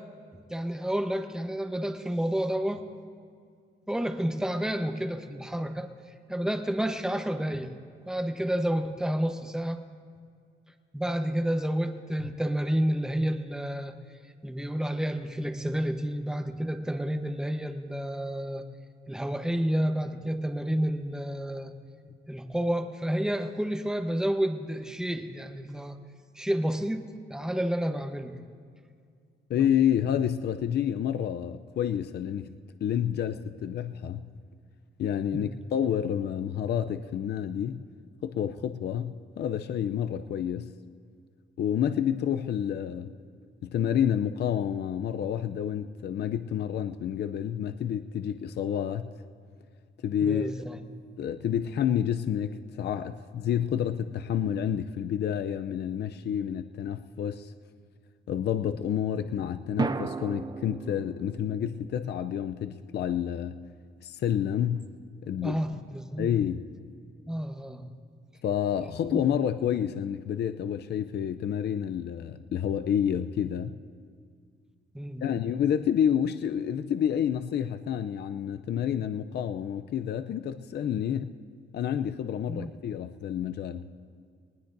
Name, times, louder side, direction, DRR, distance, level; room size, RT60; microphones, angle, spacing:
voice 1, 0.5-2.8 3.9-7.7 8.0-9.8 10.9-14.0 14.4-18.7 19.1-21.7 22.3-26.0 26.3-28.4 29.5-29.7 35.3-35.5 50.2-50.8 65.4-66.3 67.3-67.9 69.1-69.2 74.9-75.4 82.5-82.7, equal, 5° right, 6 dB, 1.0 m, -30 dB
voice 2, 29.5-32.5 32.8-34.3 35.0-37.8 38.2-40.7 41.6-43.1 43.6-49.1 50.0-50.5 51.2-57.5 58.3-63.6 64.0-64.9 65.2-65.8 66.2-66.7 68.4-73.8 75.2-81.3 81.7-83.9, left 9 dB, 55° left, 10 dB, 0.5 m, -29 dB
sound 1, 59.8-64.1, right 4 dB, 20° right, 0.5 m, -37 dB
20.0 x 19.5 x 2.7 m, 2.2 s
cardioid pair, 90°, 20 cm